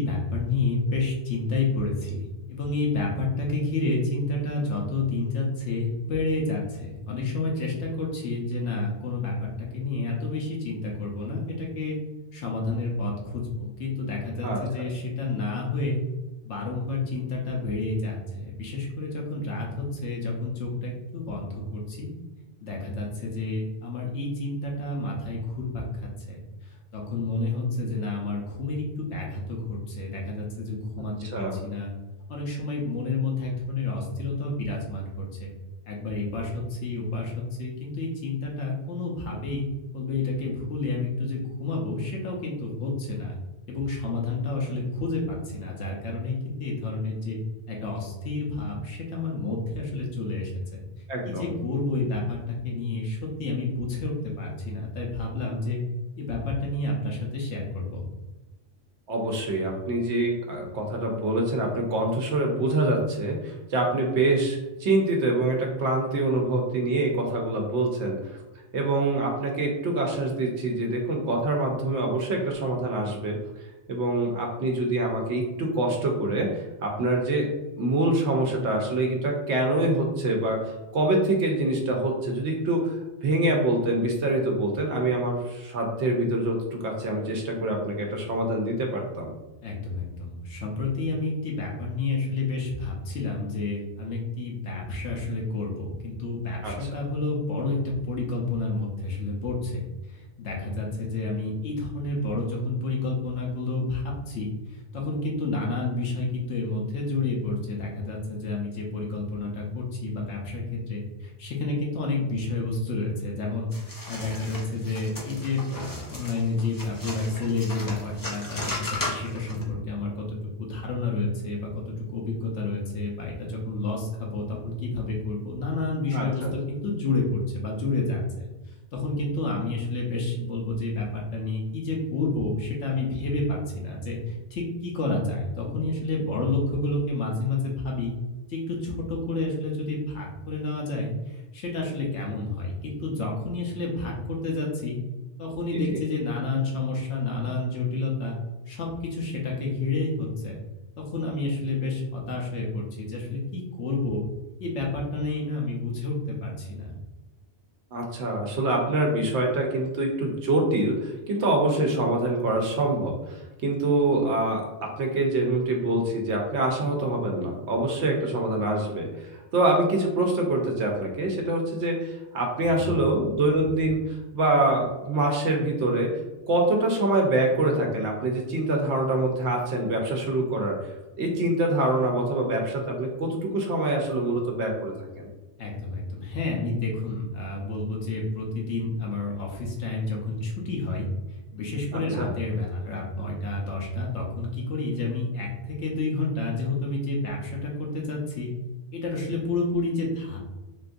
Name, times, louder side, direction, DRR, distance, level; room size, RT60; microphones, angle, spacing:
voice 1, 0.0-12.0 12.3-16.0 16.4-22.1 22.6-26.4 26.9-31.9 32.3-35.5 35.9-39.7 39.9-43.3 43.7-47.4 47.7-50.8 51.3-55.8 56.2-58.0 89.6-128.5 128.9-134.2 134.5-138.1 138.5-145.0 145.4-148.4 148.7-150.6 151.0-154.2 154.6-156.9 172.8-173.0 185.6-198.5 198.9-200.4, left 3 dB, 90° left, -1 dB, 1.0 m, -30 dB
voice 2, 14.4-14.9 31.3-31.6 51.1-51.5 59.1-68.2 68.7-73.4 73.9-76.5 76.8-77.5 77.8-80.6 80.9-89.3 96.6-96.7 126.1-126.5 145.7-146.0 157.9-176.1 176.5-180.8 181.2-185.3 191.9-192.3, right 2 dB, 75° right, 1 dB, 0.9 m, -25 dB
sound 1, 113.7-119.6, left 2 dB, 35° left, 0.3 m, -36 dB
3.6 x 2.4 x 2.5 m, 1.1 s
omnidirectional pair, 1.2 m